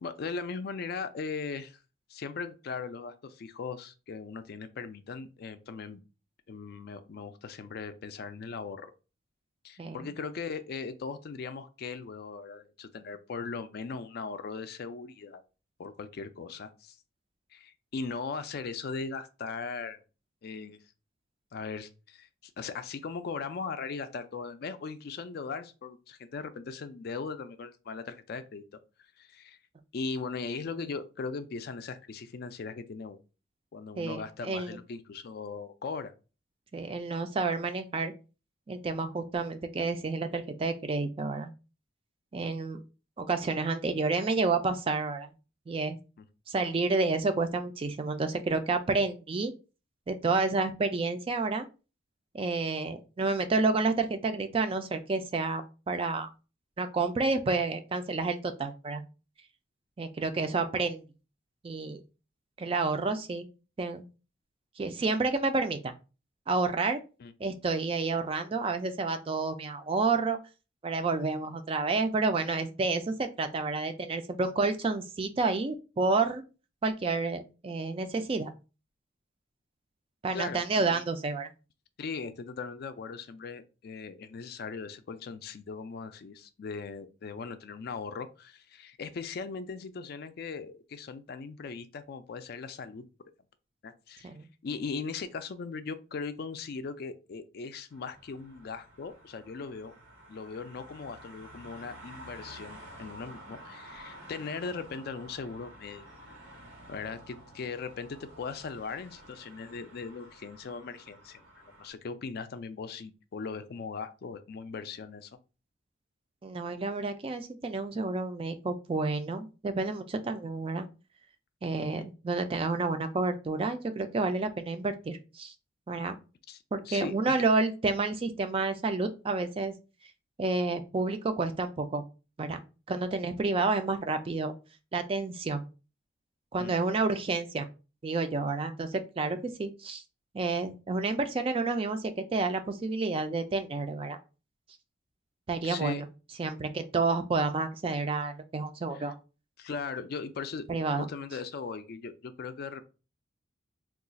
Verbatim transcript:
Bu- De la misma manera, eh, siempre, claro, los gastos fijos que uno tiene permitan, eh, también eh, me, me gusta siempre pensar en el ahorro, porque Sí, creo que eh, todos tendríamos que luego, ¿verdad? De hecho, tener por lo menos un ahorro de seguridad por cualquier cosa y no hacer eso de gastar, eh, a ver, o sea, así como cobramos, agarrar y gastar todo el mes o incluso endeudarse, porque mucha gente de repente se endeuda también con el tema de la tarjeta de crédito. Y bueno, y ahí es lo que yo creo que empiezan esas crisis financieras que tiene uno, cuando uno sí, gasta más de lo el, que incluso cobra. sí, el no saber manejar el tema justamente que decís de la tarjeta de crédito, ¿verdad? En ocasiones anteriores me llegó a pasar, ¿verdad? Y es Mm. salir de eso cuesta muchísimo. Entonces creo que aprendí de toda esa experiencia, ¿verdad? Eh, no me meto luego con las tarjetas de crédito a no ser que sea para una compra y después cancelas el total, ¿verdad? Eh, creo que eso aprendí. Y el ahorro sí, ten- que siempre que me permita ahorrar, Mm. estoy ahí ahorrando. A veces se va todo mi ahorro, pero volvemos otra vez. Pero bueno, es de eso se trata, ¿verdad? De tener siempre un colchoncito ahí por cualquier eh, necesidad, para no estar Claro, y endeudándose, ¿verdad? sí, estoy totalmente de acuerdo, siempre eh, es necesario ese colchoncito, como decís, de, de, bueno, tener un ahorro, especialmente en situaciones que, que son tan imprevistas como puede ser la salud, por ejemplo. ¿Verdad? Sí, Y, y en ese caso, por ejemplo, yo creo y considero que eh, es más que un gasto, o sea, yo lo veo, lo veo no como gasto, lo veo como una inversión en uno mismo, tener de repente algún seguro médico, ¿verdad? Que, que de repente te pueda salvar en situaciones de, de, de urgencia o emergencia, ¿verdad? No sé qué opinas también vos, si vos lo ves como gasto o ves como inversión eso. no, y la verdad que a veces tener un seguro médico bueno, depende mucho también, ¿verdad? Eh, donde tengas una buena cobertura, yo creo que vale la pena invertir, ¿verdad? Porque Sí, y uno, que- luego el tema del sistema de salud, a veces eh, público cuesta un poco, ¿verdad? Cuando tenés privado es más rápido la atención, cuando mm, es una urgencia, digo yo, ¿verdad? Entonces, claro que sí, eh, es una inversión en uno mismo si es que te da la posibilidad de tener, ¿verdad? Estaría sí, bueno siempre que todos podamos acceder a lo que es un seguro claro, yo, y por eso privado. justamente a eso voy, que yo, yo creo que de repente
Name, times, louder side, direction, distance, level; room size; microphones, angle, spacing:
voice 1, 0.0-1.8 2.1-6.0 6.5-8.9 9.6-15.4 15.8-17.0 17.5-20.0 20.4-20.8 21.5-28.6 29.2-29.6 29.9-33.2 33.7-36.1 67.2-67.3 80.3-81.0 82.0-93.1 93.8-94.3 94.6-99.9 100.3-106.1 106.9-111.4 111.7-115.3 121.8-122.1 126.5-127.3 136.6-136.8 145.6-146.0 148.9-149.1 149.6-152.8, left 5 dB, 50° left, 0.3 m, -39 dB
voice 2, 34.0-34.8 36.7-38.1 38.7-41.5 42.3-42.8 43.2-45.3 45.7-46.0 46.5-49.5 50.1-51.7 52.3-56.3 56.8-59.0 60.0-61.0 61.6-62.0 62.6-63.5 63.8-64.0 64.8-65.9 66.5-67.0 67.4-70.4 70.8-76.4 76.8-78.5 80.2-81.5 94.2-94.5 116.4-120.9 121.6-125.5 125.9-126.2 126.7-129.7 130.4-132.0 132.4-132.6 132.9-134.5 134.9-135.6 136.5-137.7 138.0-140.0 140.3-144.2 145.5-146.1 146.4-149.1 150.7-151.1, right 3 dB, 30° right, 0.3 m, -30 dB
sound 1, 97.9-111.9, right 1 dB, 85° right, 1.3 m, -51 dB
2.4 x 2.3 x 3.9 m
head